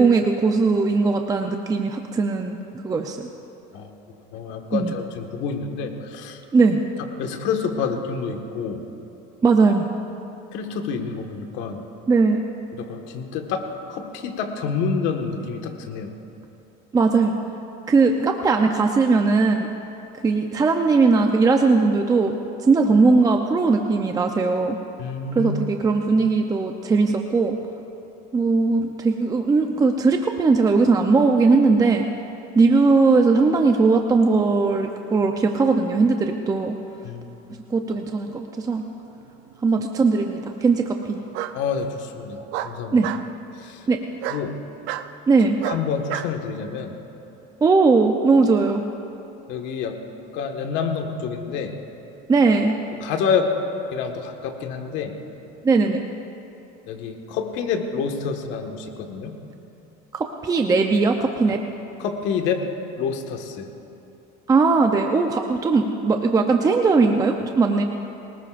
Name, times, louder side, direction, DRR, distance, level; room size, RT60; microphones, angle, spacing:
voice 1, 0.0-2.6 2.8-3.3 4.7-4.9 6.5-6.8 9.4-9.9 12.1-12.4 16.9-17.3 17.9-19.7 20.2-24.8 25.4-27.6 28.3-32.0 32.5-36.8 37.7-38.8 39.6-41.2 42.9-43.1 43.9-44.0 45.3-45.6 47.6-48.8 52.3-52.7 55.6-56.0 60.1-61.6 64.5-67.8, right 4 dB, 15° right, 4 dB, 0.6 m, -19 dB
voice 2, 4.3-6.4 7.2-8.8 10.5-11.8 12.7-16.2 25.0-25.6 37.0-37.3 41.5-43.0 43.5-43.9 44.3-44.6 45.7-46.9 49.5-50.0 50.3-51.7 53.0-53.5 53.9-55.1 56.9-59.4 62.0-62.6 63.0-63.7, left 6 dB, 65° left, 4 dB, 1.7 m, -28 dB
Bark, 39.2-39.8 41.3-41.6 42.5-43.3 44.2-44.4 44.9-45.1 45.6-46.3, right 13 dB, 65° right, 0.7 m, -30 dB
24.0 x 19.5 x 2.6 m, 2.9 s
cardioid pair, 135°, 21 cm